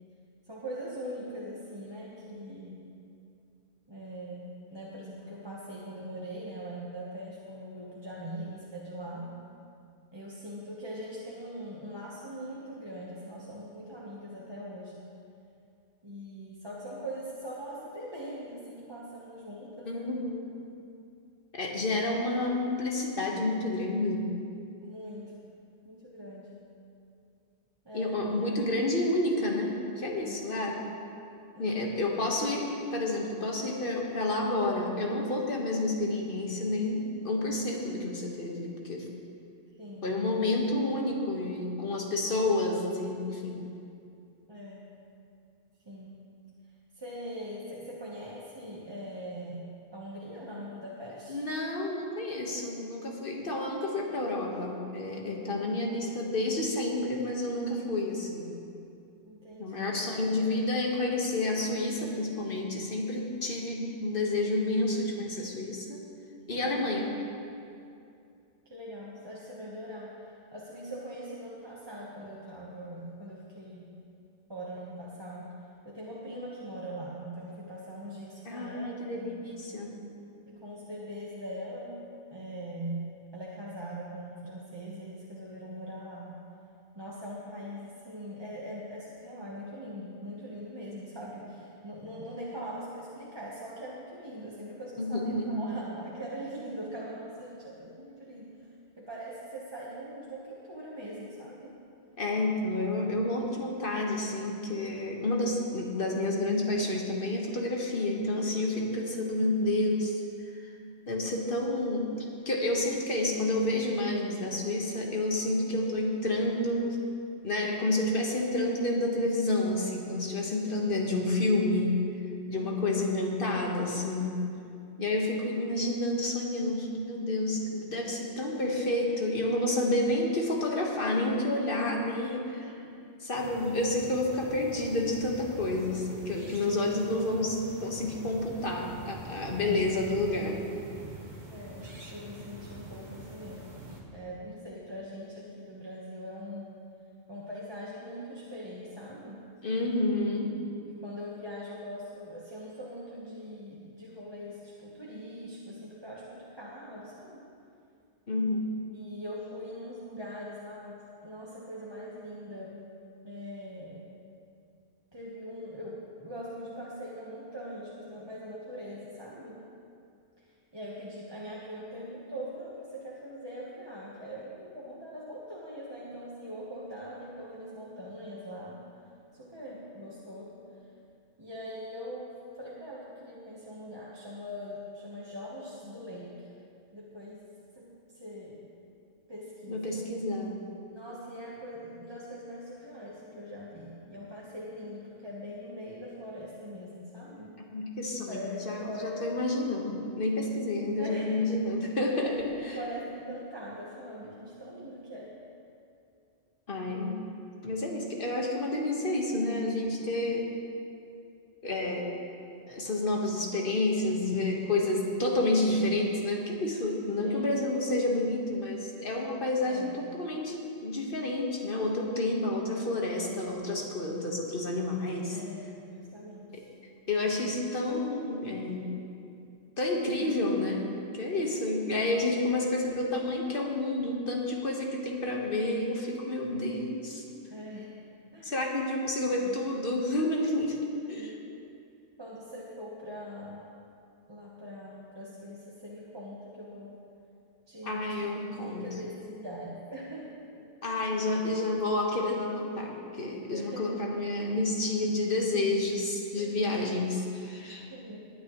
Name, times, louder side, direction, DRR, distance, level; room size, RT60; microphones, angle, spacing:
voice 1, 0.5-2.9 3.9-9.3 10.1-15.0 16.0-20.1 21.7-22.0 24.8-25.5 25.8-26.6 27.8-28.3 30.2-30.7 31.5-31.8 39.8-40.1 44.5-44.9 45.8-46.2 46.9-51.4 55.6-56.2 59.2-60.1 60.4-60.9 66.5-66.9 68.7-73.9 74.5-75.5 75.8-78.9 79.1-79.4 80.5-86.3 86.9-98.7 99.0-101.8 122.5-122.8 132.7-133.0 141.5-146.8 147.3-149.4 150.5-157.4 158.9-162.8 163.2-164.1 165.1-169.6 170.7-178.8 179.3-180.6 181.4-186.5 186.9-187.5 187.7-188.6 189.3-190.0 190.9-197.6 198.3-199.4 201.0-201.3 202.2-205.3 217.2-217.6 219.7-220.0 225.3-226.7 237.5-237.9 238.3-238.5 239.3-239.6 241.1-241.5 242.2-243.6 244.3-247.0 247.7-248.3 248.6-250.3 250.9-251.1 253.5-254.0 256.3-256.7 257.9-258.3, equal, 25° right, -6 dB, 1.2 m, -42 dB
voice 2, 19.8-20.7 21.5-24.4 27.9-30.8 31.6-39.1 40.0-43.6 51.3-58.6 59.6-66.0 66.5-67.1 78.4-80.0 95.0-95.6 102.2-110.6 111.1-117.0 117.4-122.0 122.5-124.4 125.0-132.7 133.2-140.7 149.6-150.5 158.3-158.8 189.7-190.7 197.7-202.3 206.7-207.2 207.6-210.5 211.6-212.1 212.7-225.4 226.5-226.6 227.1-228.9 229.8-230.9 231.1-237.2 238.4-240.8 241.1-241.3 247.8-248.9 250.8-257.9, left 2 dB, 50° left, 0 dB, 1.6 m, -29 dB
sound 1, 133.3-144.0, right 2 dB, 40° right, 1.4 m, -45 dB
19.5 x 9.4 x 3.1 m, 2.5 s
omnidirectional pair, 1.2 m